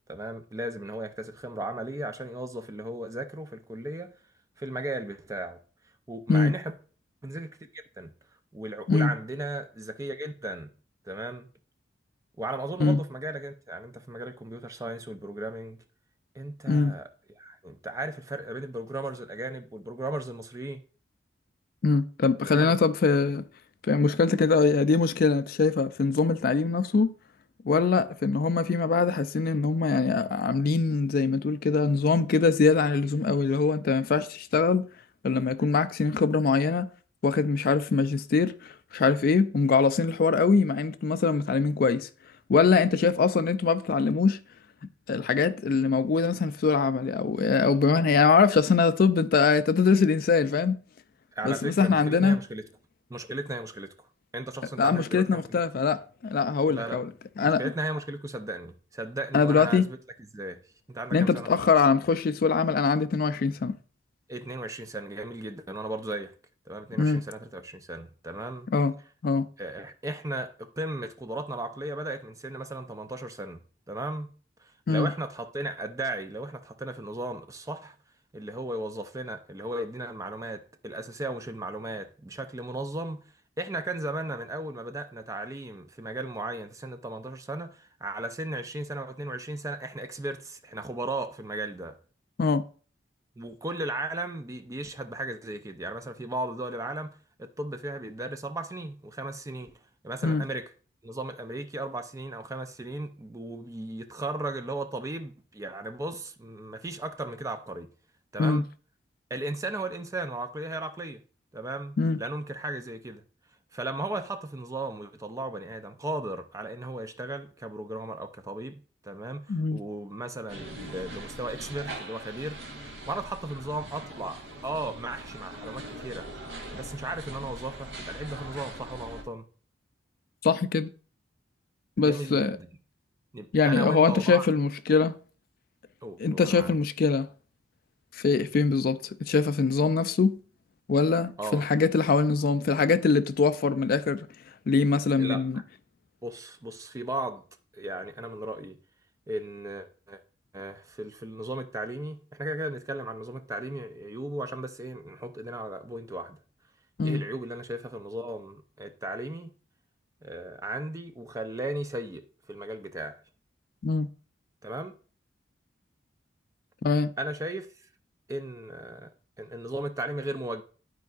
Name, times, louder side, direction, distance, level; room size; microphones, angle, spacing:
voice 1, 0.1-4.2 4.6-5.6 6.1-6.7 7.2-8.1 8.5-10.7 11.0-11.5 12.4-15.8 16.3-20.8 22.4-22.8 51.3-52.6 53.1-54.1 54.3-55.6 56.7-57.0 57.4-60.0 60.3-60.6 60.9-61.5 64.3-66.3 66.7-68.7 69.6-73.6 73.9-74.3 74.6-78.0 78.3-83.2 83.6-92.0 93.4-100.7 101.0-107.9 108.3-108.7 109.3-111.2 111.5-113.2 113.7-126.3 126.7-129.4 132.0-132.8 133.3-134.5 136.0-136.7 141.4-141.7 145.2-145.6 146.2-147.4 147.7-148.8 149.3-150.2 150.5-156.4 157.0-159.5 160.2-163.2 164.6-164.9 167.2-167.9 168.3-169.1 169.4-170.6, right 2 dB, 15° right, 0.4 m, -36 dB
voice 2, 21.8-23.4 23.9-27.1 27.6-34.8 35.2-36.9 37.2-42.1 42.5-44.4 45.1-50.8 51.4-52.4 54.8-56.0 56.2-57.1 57.4-57.6 59.3-59.8 61.1-63.8 67.0-67.2 68.7-68.9 69.2-69.5 74.9-75.1 92.4-92.6 100.2-100.4 108.4-108.6 112.0-112.2 119.5-119.8 130.4-130.9 132.0-132.6 133.5-135.2 136.2-137.3 138.2-140.4 140.9-144.3 144.7-145.6 157.0-157.2 163.8-164.1 166.8-167.1, left 5 dB, 50° left, 0.3 m, -23 dB
sound 1, 120.5-129.2, right 1 dB, 70° right, 1.7 m, -41 dB
12.0 x 4.6 x 2.4 m
head